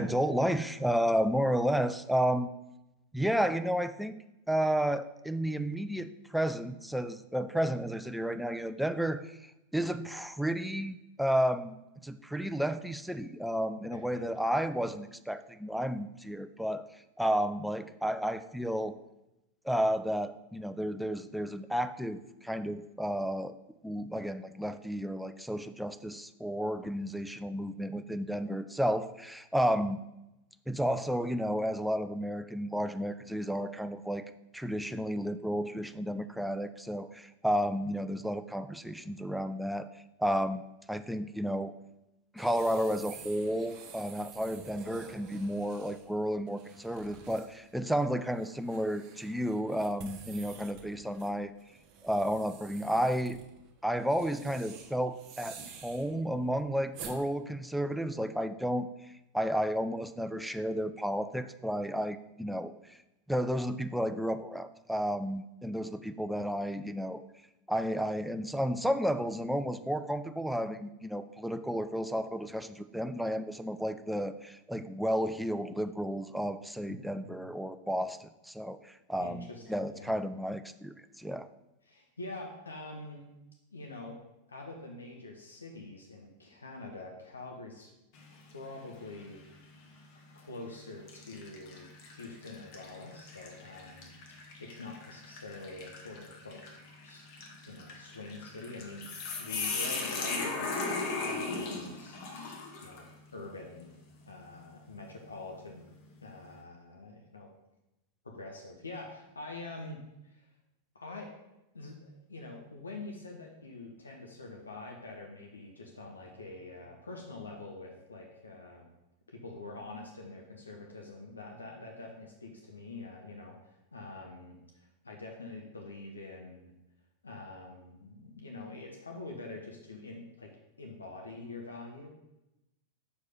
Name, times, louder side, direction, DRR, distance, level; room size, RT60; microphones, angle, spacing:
voice 1, 0.0-2.5 3.1-4.2 4.5-11.8 12.0-16.9 17.2-19.0 19.6-23.5 23.8-30.0 30.7-39.9 40.2-40.6 40.9-41.7 42.3-51.5 52.0-53.4 53.8-55.6 55.8-63.0 63.3-67.2 67.7-81.5, equal, ahead, 11 dB, 0.4 m, -32 dB
voice 2, 13.9-14.3 79.2-80.2 81.8-83.3 83.7-84.2 84.5-87.9 88.5-89.4 90.3-94.1 94.6-96.6 97.0-97.2 97.7-103.1 103.3-104.0 104.3-105.9 106.2-107.5 108.2-110.5 110.9-111.3 111.7-118.9 119.3-126.7 127.2-130.5 130.8-132.1, left 2 dB, 75° left, 1 dB, 0.9 m, -45 dB
sound 1, 42.4-57.2, right 7 dB, 35° right, 1.0 m, -50 dB
sound 2, 88.1-88.6 89.1-89.3 90.2-90.5 91.1-103.1, left 3 dB, 45° left, 1.4 m, -38 dB
6.8 x 4.7 x 5.2 m, 0.94 s
figure-of-eight pair, 90°, 0 cm